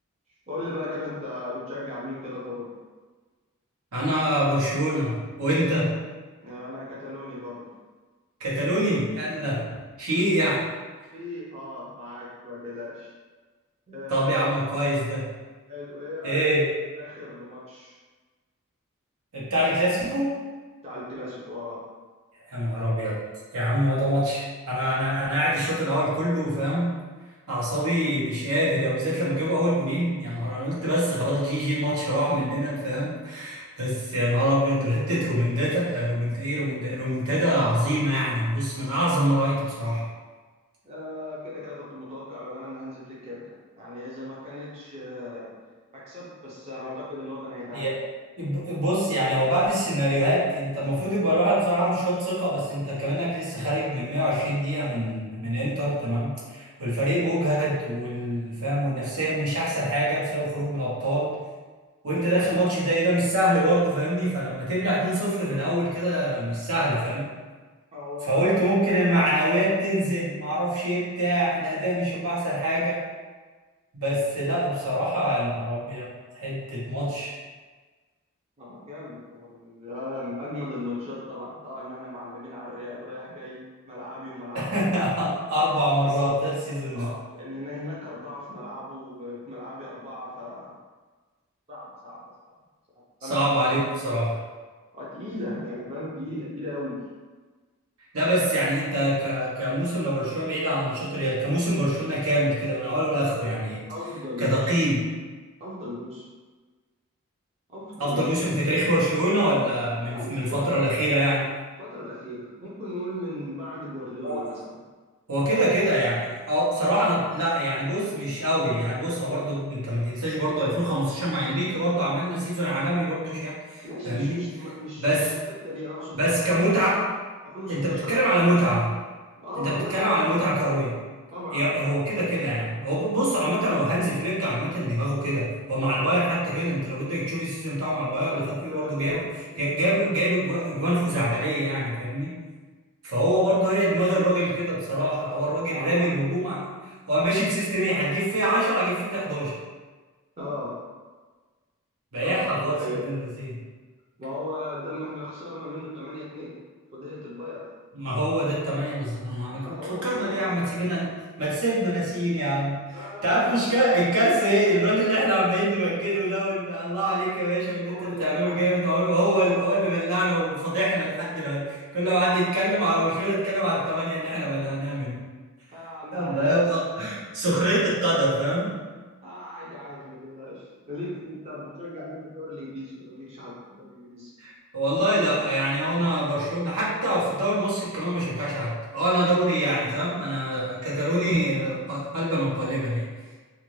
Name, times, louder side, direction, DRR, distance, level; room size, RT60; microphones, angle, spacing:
voice 1, 0.5-2.7 6.4-7.7 11.1-13.1 13.9-14.4 15.7-16.5 17.0-18.0 20.8-21.8 40.8-45.5 45.9-47.9 67.9-68.6 69.0-69.2 78.6-84.8 86.9-90.7 91.7-92.2 93.2-93.4 94.9-97.1 103.9-104.7 105.6-106.2 107.7-108.4 110.1-110.6 111.8-114.8 123.8-126.4 127.4-128.2 129.4-130.1 131.3-131.8 138.3-138.4 138.7-139.2 140.0-140.1 145.7-146.1 150.4-150.8 152.2-153.0 154.2-156.6 156.9-157.6 159.6-160.4 162.9-163.8 167.9-168.6 175.7-176.6 179.2-184.3, left 1 dB, 30° right, -7 dB, 0.6 m, -36 dB
voice 2, 3.9-5.9 8.4-9.6 10.0-10.6 14.1-15.2 16.2-16.7 19.3-20.3 22.5-23.2 23.5-26.9 27.5-40.0 47.7-48.0 48.4-61.4 62.0-67.3 68.2-73.0 73.9-77.3 84.5-87.1 93.2-94.3 98.1-103.8 104.4-105.1 108.0-111.4 114.2-114.4 115.3-124.4 125.0-125.3 126.1-127.1 127.7-128.9 129.6-130.9 131.5-139.2 139.6-142.4 143.0-149.5 152.1-153.2 153.5-153.6 157.9-175.2 176.1-178.7 184.4-193.1, right 1 dB, 85° right, -6 dB, 0.9 m, -25 dB
2.6 x 2.5 x 3.1 m, 1.3 s
head